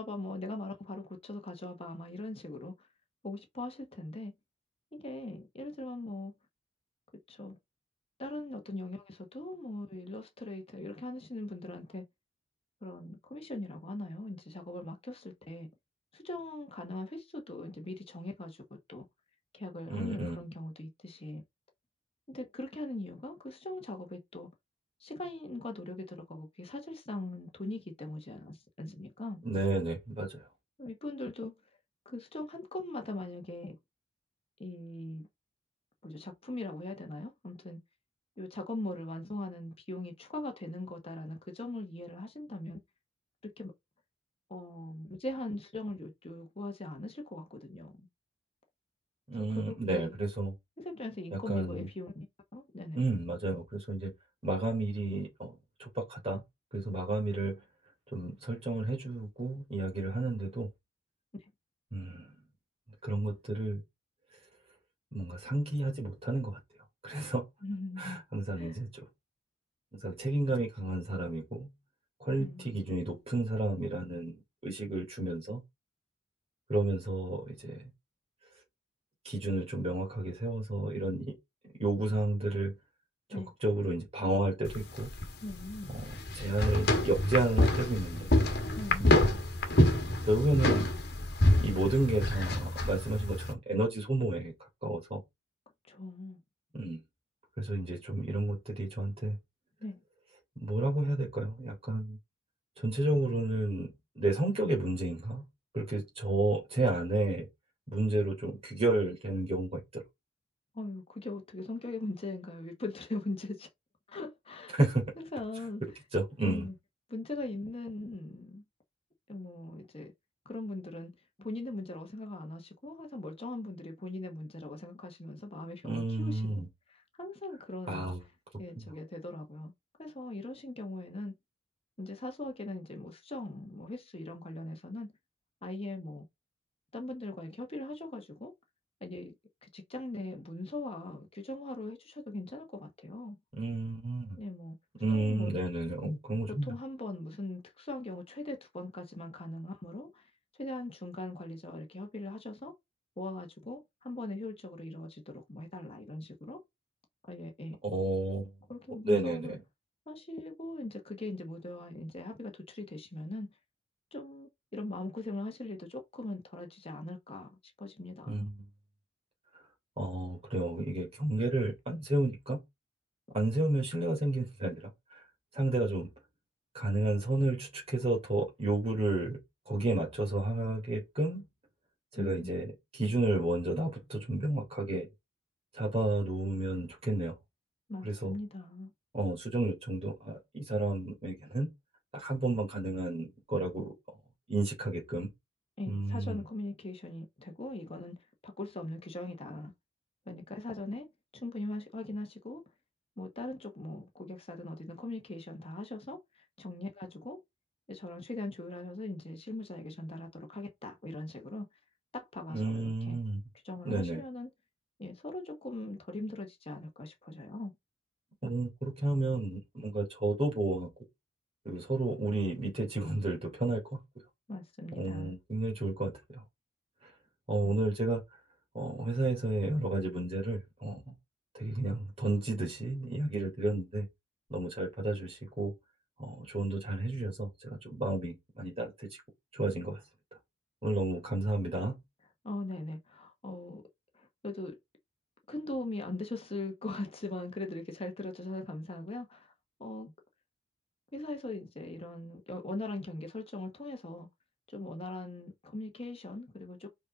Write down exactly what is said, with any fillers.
봐 뭐 "내가 말한 거 바로 고쳐서 가져와 봐." 아마 이런 식으로 오고 싶어 하실 텐데 이게 예를 들면 뭐 그쵸. 다른 어떤 영역에서도 뭐 일러스트레이터 이렇게 하시는 분들한테 그런 커미션이라고 하나요? 인제 작업을 맡겼을 때 수정 가능한 횟수도 인제 미리 정해 가지고 또 계약을 하는 음음. 그런 경우도 있듯이 근데 그렇게 하는 이유가 그 수정 작업에 또 시간과 노력이 들어가고 그게 사실상 돈이기 때문이지 않았 않습니까? 네네. 맞아요. 윗분들도 그 수정 한 건마다 만약에 이 뭐죠 작품이라고 해야 되나요? 아무튼 요 '작업물을 완성하는 비용이 추가가 되는 거다.'라는 그 점을 이해를 하신다면 그렇게 뭐 어 무제한 수정을 요 요구하지 않으실 것 같거든요. 그래서 음 네. 그것도 그래서 회사 입장에서 인건비고의 약간 비용이니까요. 네네. 음 맞아요. 그래서 인제 마감일이 어 촉박하다. 그래서 마감일을 좀 설정을 해 주고 이야기를 하는데도 네. 음 그런 것들을 뭔가 상기하지 못하는 것 같아요. 그래서 음. 항상 이제 좀 항상 책임감이 강한 사람이고 퀄리티 음. 기준이 높은 사람이라는 의식을 주면서 그러면서 이제 기준을 좀 명확하게 세워서 이런 이 요구 사항들을 네. 적극적으로 인제 방어할 때도 있고 음. 어 제한을 역제한을 할 때도 있는데 음. 결국에는 이 모든 게 다 말씀하신 것처럼 에너지 소모에 가까워서 그쵸. 음 그래서 인제 좀 이런 것들이 저한테 네. 뭐라고 해야 될까요? 약간 전체적으로는 '내 성격의 문제인가?' 그렇게 저 제 안에 문제로 좀 귀결되는 경우가 있더라고요. 아유 그게 어떻게 성격의 문제인가요? 윗분들의 문제죠. 항상 그렇겠죠. 음. 네 문제가 있는 뭐 이제 그런 분들은 본인의 문제라고 생각을 안 하시고 항상 멀쩡한 분들이 본인의 문제라고 생각하시면서 마음의 병을 키우시는 음. 항상 그런 아 게 그렇군요. 저게 되더라고요. 그래서 이러신 경우에는 인제 사소하게는 인제 뭐 수정 뭐 횟수 이런 관련해서는 아예 뭐 딴 분들과 이렇게 협의를 하셔 가지고 아니 그 직장 내 문서화 규정화로 해 주셔도 괜찮을 것 같아요. 음. 네 뭐 수정 음 뭐 네네네. 어 그런 거 보통 좋네요. 한 번 무슨 특수한 경우 최대 두 번까지만 가능하므로 최대한 중간 관리자와 이렇게 협의를 하셔서 모아 가지고 한 번에 효율적으로 이루어지도록 뭐 해 달라 이런 식으로 아예 예. 어 그렇게 문서화를 네네네. 하시고 인제 그게 인제 모두와 인제 합의가 도출이 되시면은 좀 '이런 마음고생을 하실 일도 쪼끔은 덜어지지 않을까?' 싶어집니다. 음. 어 그래요. 이게 경계를 안 세우니까 안 세우면 신뢰가 생기는 게 아니라 상대가 좀 가능한 선을 추측해서 더 요구를 거기에 맞춰서 하게끔 제가 음. 이제 기준을 먼저 나부터 좀 명확하게 잡아 놓으면 좋겠네요. 그래서 맞습니다. 어 수정 요청도 '아 이 사람에게는 딱 한 번만 가능한 거'라고 어 인식하게끔. 예. 사전 음. 커뮤니케이션이 되고 "이거는 바꿀 수 없는 규정이다. 그러니까 사전에 충분히 화시 확인하시고 뭐 다른 쪽 뭐 고객사든 어디든 커뮤니케이션 다 하셔서 정리해 가지고 이제 저랑 최대한 조율하셔서 인제 실무자에게 전달하도록 하겠다." 뭐 이런 식으로 딱 박아서 이렇게 음. 규정을 네네. 하시면은 예 서로 쪼끔 덜 힘들어지지 않을까 싶어져요. 어 그렇게 하면 뭔가 저도 보호하고 그리고 서로 우리 밑에 직원들도 편할 것 같고요. 맞습니다. 어 굉장히 좋을 것 같은데요. 어 오늘 제가 어 회사에서의 여러 가지 문제를 어 되게 그냥 던지듯이 이야기를 드렸는데 너무 잘 받아주시고 어 조언도 잘 해 주셔서 제가 좀 마음이 많이 따뜻해지고 좋아진 것 같습니다. 오늘 너무 감사합니다. 어 네네. 어 그래도 큰 도움이 안 되셨을 것 같지만 그래도 이렇게 잘 들어 주셔서 감사하고요. 어 회사에서 인제 이런 여 원활한 경계 설정을 통해서 좀 원활한 커뮤니케이션 그리고 좀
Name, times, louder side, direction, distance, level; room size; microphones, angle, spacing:
voice 1, 0.0-2.9 3.2-4.3 4.9-6.3 7.3-7.6 8.2-12.0 12.8-15.7 16.1-19.1 19.5-21.4 22.3-24.5 25.0-29.4 30.8-31.6 32.0-33.8 34.6-35.3 36.0-37.8 38.4-42.8 43.4-43.7 44.5-47.9 49.5-50.2 50.8-52.3 52.5-53.0 61.4-61.5 67.6-68.2 68.6-68.8 72.4-72.7 83.3-83.5 85.4-86.0 88.7-89.2 95.9-96.4 99.8-100.0 110.7-113.7 114.1-114.8 115.2-115.8 116.4-116.7 117.1-118.6 119.3-120.1 120.4-121.1 121.4-128.1 128.6-129.7 130.0-131.3 132.0-135.1 135.6-136.2 136.9-138.5 139.0-139.3 139.6-143.4 144.4-144.8 145.1-145.5 146.5-150.3 150.6-152.7 153.2-156.6 157.3-157.8 158.7-159.5 160.1-163.5 164.1-168.5 182.2-182.7 187.9-188.9 195.8-198.2 198.4-199.7 200.3-201.1 201.3-202.6 203.2-207.4 207.9-211.7 212.1-213.2 213.6-214.5 215.0-217.8 224.5-225.4 227.6-227.7 242.4-243.8 244.1-244.8 245.5-249.5 249.8-250.1 251.1-254.3 254.7-256.9, left 2 dB, 30° left, 1.1 m, -41 dB
voice 2, 19.9-20.4 29.4-30.5 49.3-50.5 51.3-51.9 52.9-54.1 54.4-56.4 56.7-57.6 58.1-60.7 61.9-62.3 63.0-63.8 65.1-66.6 67.0-67.4 68.0-69.1 69.9-71.7 72.2-75.6 76.7-77.9 79.2-81.3 81.6-82.7 83.3-85.1 85.8-88.3 89.0-89.4 90.2-90.9 91.6-94.5 94.8-95.2 96.7-97.0 97.6-99.4 100.5-102.2 102.8-105.4 105.7-107.5 107.9-110.0 114.8-115.0 116.1-116.7 125.8-126.7 127.9-128.2 128.8-128.9 143.5-144.4 145.0-146.7 157.8-158.5 159.0-159.6 168.3-168.6 170.0-172.6 173.3-175.2 175.5-176.1 176.7-179.4 179.7-181.4 182.1-185.1 185.7-187.4 188.0-188.4 189.1-191.7 192.1-193.9 194.5-195.3 195.9-196.4 212.5-213.4 213.8-214.2 218.4-220.9 221.6-224.0 224.9-226.4 227.5-228.2 228.7-231.1 231.5-234.1 234.5-235.7 236.2-239.1 239.5-240.0 240.8-242.0, right 2 dB, 35° right, 3.4 m, -32 dB
sound 1, 84.7-93.5, left 1 dB, 60° left, 1.6 m, -27 dB
5.2 x 5.2 x 4.0 m
head